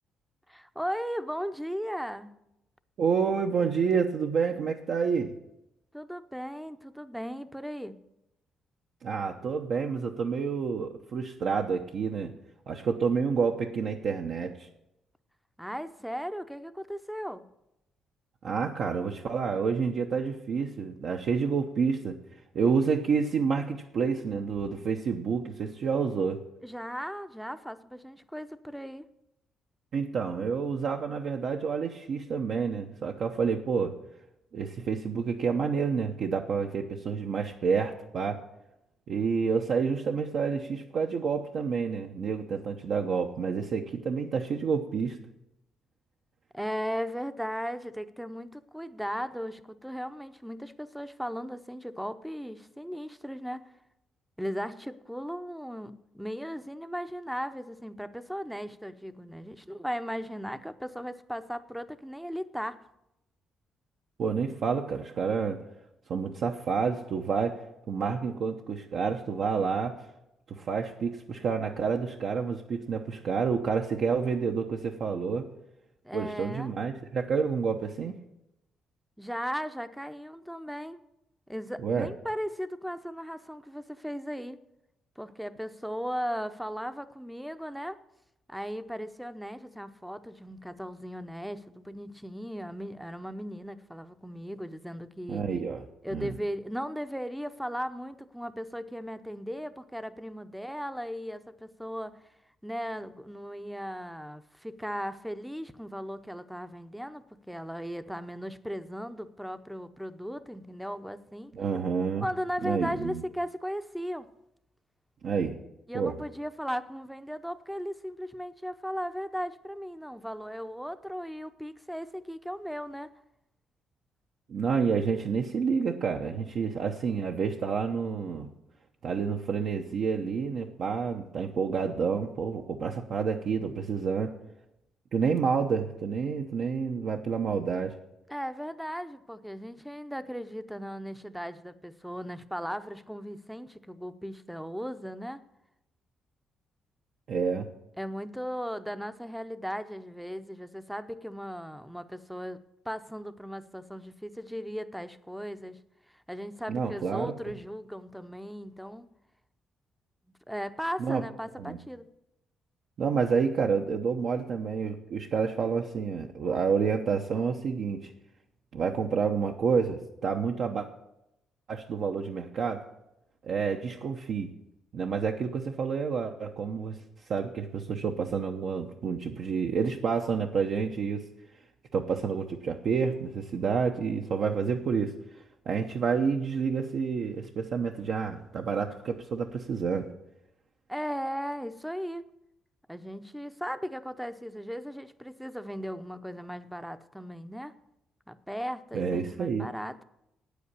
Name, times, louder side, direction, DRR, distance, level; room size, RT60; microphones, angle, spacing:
voice 1, 0.5-2.3 5.9-8.0 15.6-17.4 26.6-29.0 46.5-53.7 54.4-62.8 76.0-76.7 79.2-81.0 81.5-84.6 85.2-88.0 88.5-95.4 96.0-102.2 102.6-111.5 112.2-114.3 115.9-123.1 138.3-145.4 148.0-155.8 156.3-159.1 160.5-162.1 190.9-192.2 192.9-197.7 198.3-200.0, equal, ahead, 11 dB, 0.7 m, -37 dB
voice 2, 3.0-5.3 9.0-12.3 12.7-14.7 18.4-22.2 22.5-26.4 29.9-33.9 34.5-38.4 39.1-45.2 64.2-65.6 66.1-70.0 70.5-75.5 76.1-78.2 81.8-82.1 95.3-95.8 96.1-96.3 111.5-112.3 112.6-113.2 115.2-115.6 115.9-116.2 124.5-128.5 129.0-134.3 135.1-138.0 147.3-147.7 156.7-157.3 161.0-161.2 161.6-161.8 163.0-168.1 168.7-170.9 171.7-172.9 173.4-174.5 174.9-177.0 177.3-181.3 181.9-190.1 198.9-199.7, right 5 dB, 60° right, 2 dB, 0.9 m, -29 dB
9.0 x 8.3 x 8.3 m, 0.86 s
cardioid pair, 90°, 0 cm